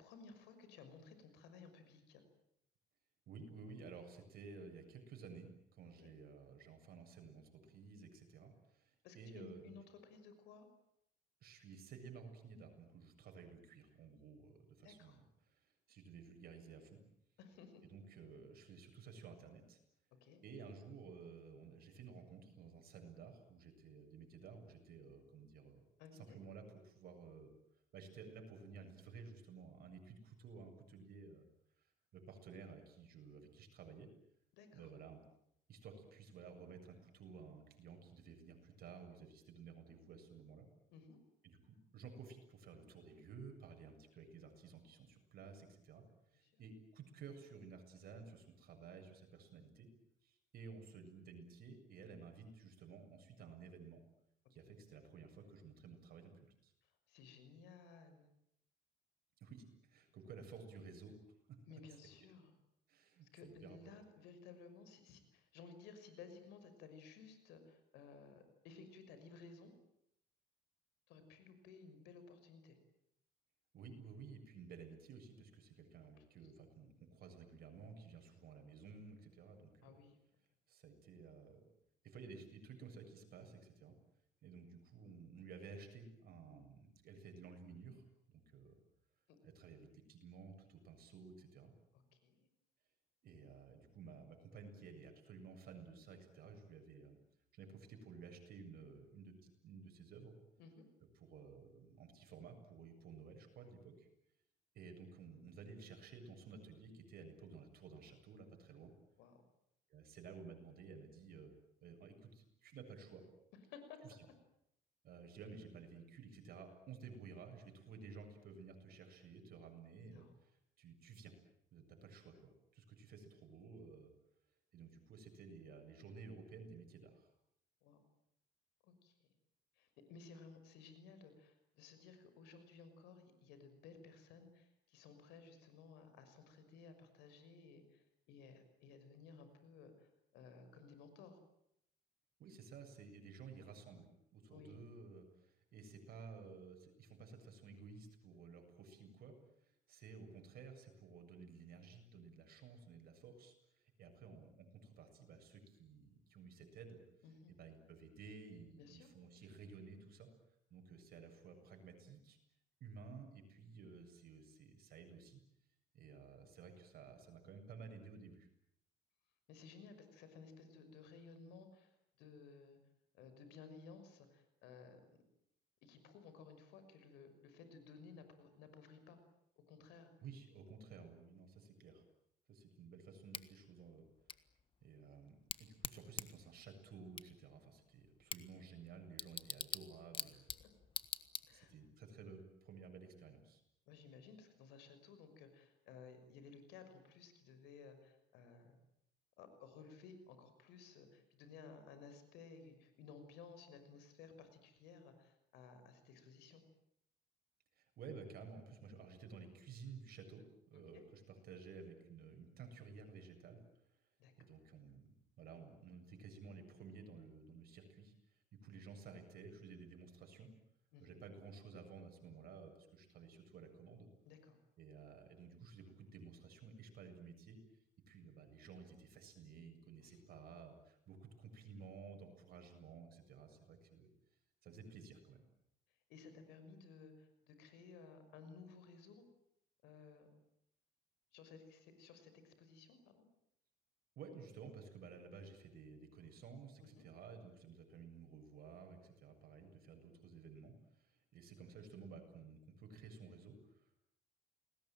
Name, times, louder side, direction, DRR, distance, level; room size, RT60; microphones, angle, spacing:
voice 1, 0.0-2.2 6.0-6.1 9.0-10.7 14.8-15.2 17.4-17.8 20.2-20.4 26.0-26.2 34.5-34.9 40.9-41.2 46.4-46.6 56.8-58.3 61.7-62.5 63.2-69.7 71.1-72.8 76.2-76.3 79.8-80.2 92.2-92.5 100.6-100.9 109.2-109.4 113.7-114.2 120.0-120.3 127.8-128.0 128.8-129.3 129.8-141.4 144.5-144.8 157.2-157.6 158.8-159.1 169.5-171.9 172.2-172.8 173.1-175.0 175.8-179.2 179.7-180.1 190.3-190.7 191.5-191.7 193.9-198.8 199.4-206.6 210.7-211.0 214.2-214.3 220.9-221.1 224.2-224.6 230.0-230.2 236.1-239.2 239.8-240.3 241.3-243.1 246.8-247.0, left 5 dB, 90° left, 9 dB, 6.1 m, -58 dB
voice 2, 3.3-9.6 11.4-15.2 15.5-17.0 17.9-19.8 20.4-25.8 26.1-27.5 27.9-31.4 32.1-34.1 34.7-35.2 35.7-40.7 41.4-46.0 46.3-49.9 50.2-54.0 54.5-56.7 59.4-61.1 61.5-61.6 62.9-63.8 73.7-79.9 80.7-81.6 82.0-83.9 84.4-88.0 88.3-88.8 89.4-91.7 93.2-97.2 97.5-100.4 101.2-104.1 104.7-108.9 109.9-111.5 111.8-113.2 114.0-114.2 115.0-120.5 120.8-121.3 121.7-124.1 124.7-127.3 142.4-149.3 149.6-157.0 157.5-160.3 160.7-162.4 162.8-165.4 165.9-168.5 180.2-182.0 182.5-184.0 184.8-190.5 191.5-193.6 207.8-213.6 214.4-218.1 218.6-220.5 221.0-224.1 224.8-227.6 228.1-234.1 234.6-235.4 244.2-253.6, right 5 dB, 65° right, 5 dB, 7.6 m, -55 dB
Bicycle / Tick, 183.3-191.9, left 6 dB, 30° left, 1.5 m, -48 dB
29.5 x 20.5 x 9.2 m, 0.76 s
cardioid pair, 110°, 17 cm